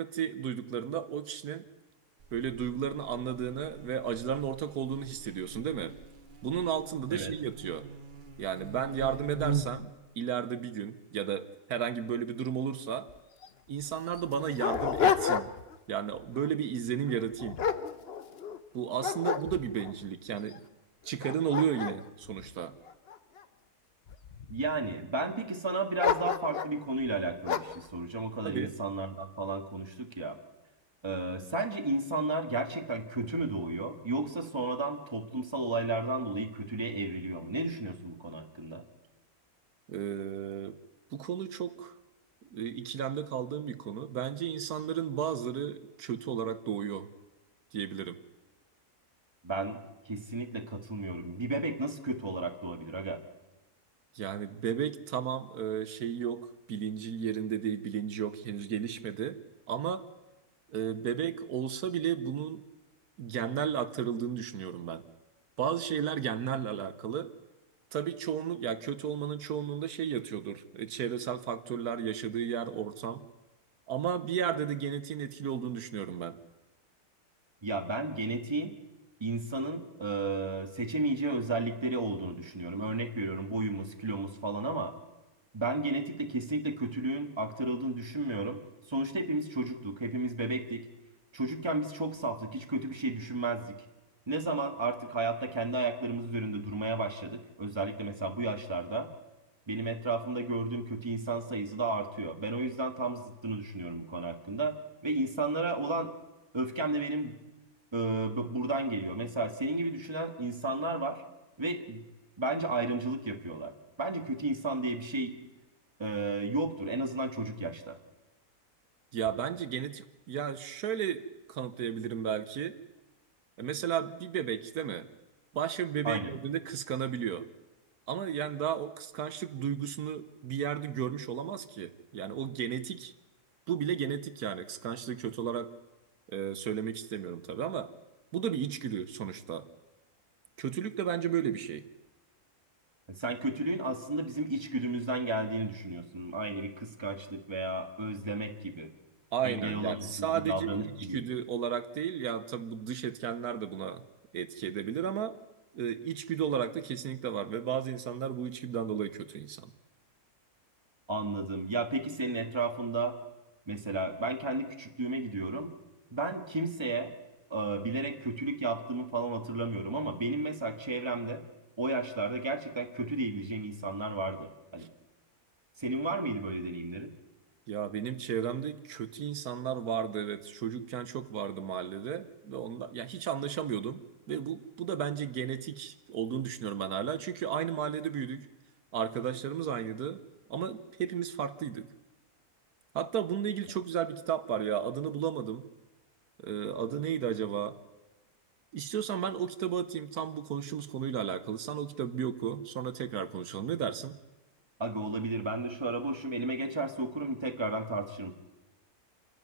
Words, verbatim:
empati duyduklarında o kişinin böyle duygularını anladığını ve acılarına ortak olduğunu hissediyorsun, değil mi? Bunun altında da şey Evet. yatıyor. Yani ben yardım edersem ileride bir gün ya da herhangi böyle bir durum olursa insanlar da bana yardım etsin. Yani böyle bir izlenim yaratayım. Bu aslında bu da bir bencillik. Yani çıkarın oluyor yine sonuçta. Yani ben peki sana biraz daha farklı bir konuyla alakalı bir şey soracağım. O kadar Tabii. insanlardan falan konuştuk ya. Ee, sence insanlar gerçekten kötü mü doğuyor yoksa sonradan toplumsal olaylardan dolayı kötülüğe evriliyor mu? Ne düşünüyorsun bu konu hakkında? Ee, Bu konu çok e, ikilemde kaldığım bir konu. Bence insanların bazıları kötü olarak doğuyor diyebilirim. Ben kesinlikle katılmıyorum. Bir bebek nasıl kötü olarak doğabilir aga? Yani bebek tamam, e, şeyi yok, bilinci yerinde değil, bilinci yok, henüz gelişmedi. Ama e, bebek olsa bile bunun genlerle aktarıldığını düşünüyorum ben. Bazı şeyler genlerle alakalı. Tabii çoğunluk, ya kötü olmanın çoğunluğunda şey yatıyordur. e, Çevresel faktörler, yaşadığı yer, ortam. Ama bir yerde de genetiğin etkili olduğunu düşünüyorum ben. Ya ben genetiğin insanın eee, seçemeyeceği özellikleri olduğunu düşünüyorum. Örnek veriyorum boyumuz, kilomuz falan ama ben genetikle kesinlikle kötülüğün aktarıldığını düşünmüyorum. Sonuçta hepimiz çocuktuk, hepimiz bebektik. Çocukken biz çok saftık, hiç kötü bir şey düşünmezdik. Ne zaman artık hayatta kendi ayaklarımız üzerinde durmaya başladık, özellikle mesela bu yaşlarda benim etrafımda gördüğüm kötü insan sayısı da artıyor. Ben o yüzden tam zıttını düşünüyorum bu konu hakkında. Ve insanlara olan öfkem de benim e, buradan geliyor. Mesela senin gibi düşünen insanlar var ve bence ayrımcılık yapıyorlar. Bence kötü insan diye bir şey e, yoktur. En azından çocuk yaşta. Ya bence genetik, ya şöyle kanıtlayabilirim belki. E Mesela bir bebek, değil mi? Başka bir bebeği Aynen. gördüğünde kıskanabiliyor. Ama yani daha o kıskançlık duygusunu bir yerde görmüş olamaz ki. Yani o genetik, bu bile genetik yani. Kıskançlığı kötü olarak e, söylemek istemiyorum tabii ama bu da bir içgüdü sonuçta. Kötülük de bence böyle bir şey. Sen kötülüğün aslında bizim içgüdümüzden geldiğini düşünüyorsun. Aynı bir kıskançlık veya özlemek gibi. Engel Aynen, yani olamadığımız bir sadece bir davranış gibi. içgüdü olarak değil, ya tabii bu dış etkenler de buna etki edebilir ama e, içgüdü olarak da kesinlikle var ve bazı insanlar bu içgüdüden dolayı kötü insan. Anladım. Ya peki senin etrafında mesela ben kendi küçüklüğüme gidiyorum. Ben kimseye e, bilerek kötülük yaptığımı falan hatırlamıyorum ama benim mesela çevremde o yaşlarda gerçekten kötü diyebileceğim insanlar vardı. Hani senin var mıydı böyle deneyimlerin? Ya benim çevremde kötü insanlar vardı, evet. Çocukken çok vardı mahallede ve onda ya hiç anlaşamıyordum ve bu bu da bence genetik olduğunu düşünüyorum ben hala. Çünkü aynı mahallede büyüdük. Arkadaşlarımız aynıydı ama hepimiz farklıydık. Hatta bununla ilgili çok güzel bir kitap var ya. Adını bulamadım. Ee, adı neydi acaba? İstiyorsan ben o kitabı atayım, tam bu konuştuğumuz konuyla alakalı. Sen o kitabı bir oku, sonra tekrar konuşalım. Ne dersin? Aga olabilir. Ben de şu ara boşum. Elime geçerse okurum, tekrardan tartışırım.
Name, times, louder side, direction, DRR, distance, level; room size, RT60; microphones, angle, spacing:
voice 1, 0.0-1.6 2.3-6.0 6.4-7.9 8.4-9.9 10.2-13.1 13.7-15.5 15.9-17.6 18.7-20.6 21.0-22.7 28.4-28.7 39.9-40.8 41.1-41.9 42.5-47.1 47.7-48.2 54.1-59.4 59.7-60.0 60.7-62.6 63.2-65.0 65.6-67.3 67.9-73.2 73.9-76.4 119.1-122.8 123.6-125.1 125.5-127.5 128.1-133.1 133.7-135.7 136.3-137.9 138.3-139.7 140.6-141.8 149.3-154.0 154.3-155.4 155.7-159.7 177.7-188.5 188.9-190.2 190.5-191.9 192.9-195.6 196.4-197.8 198.7-204.2, right 9 dB, 90° right, 12 dB, 1.4 m, -33 dB
Buzz, 2.2-10.0, right 6 dB, 40° right, 1.0 m, -41 dB
Dog, 13.1-13.2 13.4-13.5 14.1-15.8 16.2-16.5 17.1-18.6 19.0-19.9 20.5-20.6 21.1-23.4 24.1-24.7 26.0-26.8 27.5-27.8, left 7 dB, 50° left, 0.9 m, -31 dB
voice 2, 24.5-30.4 31.0-38.8 49.4-53.2 77.6-78.7 79.2-84.9 85.5-88.6 88.9-90.8 91.3-93.8 94.3-99.1 99.7-104.8 105.0-106.1 106.5-107.3 107.9-111.2 111.6-112.0 112.4-115.3 116.0-118.0 126.0-126.3 143.1-148.9 149.4-151.2 161.1-163.2 163.7-165.7 166.1-167.1 167.5-171.4 171.8-174.9 175.8-177.1 204.8-208.3, right 2 dB, 20° right, 6 dB, 1.5 m, -33 dB
28.0 x 10.5 x 9.5 m, 1.0 s
omnidirectional pair, 1.6 m